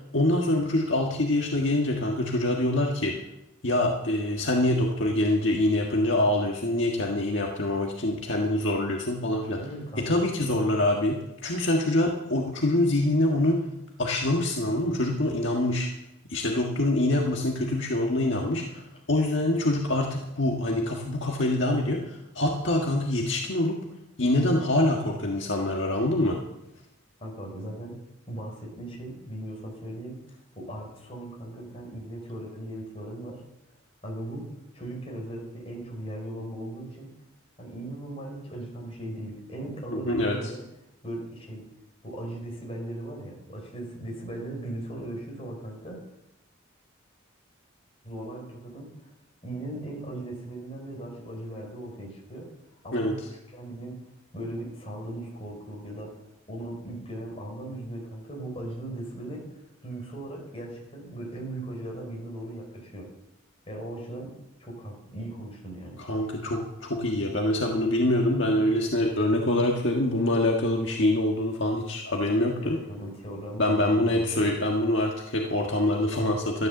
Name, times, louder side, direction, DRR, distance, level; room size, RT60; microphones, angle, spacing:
voice 1, 0.1-3.1 3.6-9.6 10.0-13.6 14.0-15.9 16.3-23.8 24.2-26.4 40.1-40.4 52.9-53.1 66.0-72.8 73.6-76.7, left 1 dB, 65° left, 0 dB, 1.6 m, -25 dB
voice 2, 9.6-10.6 27.2-28.0 28.3-33.4 34.0-34.5 34.7-37.1 37.6-40.6 41.0-41.6 42.0-46.0 48.0-49.1 49.4-52.5 52.8-53.2 53.5-54.0 54.3-56.1 56.5-63.1 63.7-64.3 64.6-66.0 72.6-74.5, right 1 dB, 30° left, -1 dB, 5.3 m, -38 dB
13.0 x 11.0 x 7.2 m, 0.87 s
head